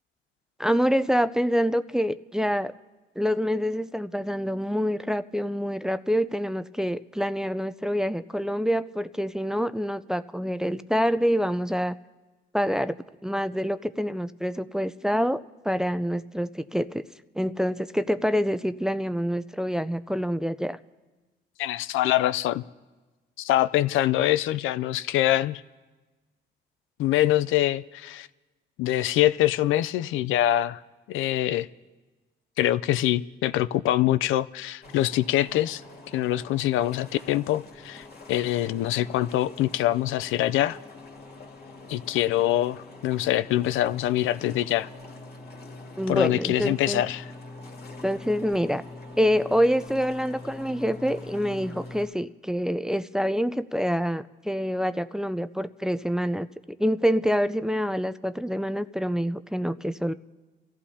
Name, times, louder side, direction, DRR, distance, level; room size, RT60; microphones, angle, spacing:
voice 1, 0.6-2.7 3.2-11.9 12.5-13.0 13.2-17.0 17.4-20.8 46.0-47.0 48.0-48.8 49.2-56.5 56.8-60.1, equal, 5° right, 12 dB, 0.4 m, -26 dB
voice 2, 21.6-22.6 23.4-25.6 27.0-28.3 28.8-30.8 31.1-31.7 32.6-35.8 36.1-40.8 41.9-44.9 46.1-47.3, left 13 dB, 85° left, 15 dB, 0.4 m, -24 dB
sound 1, 34.8-52.1, left 2 dB, 55° left, 2.6 m, -44 dB
29.5 x 14.5 x 2.8 m, 1.2 s
cardioid pair, 90°, 20 cm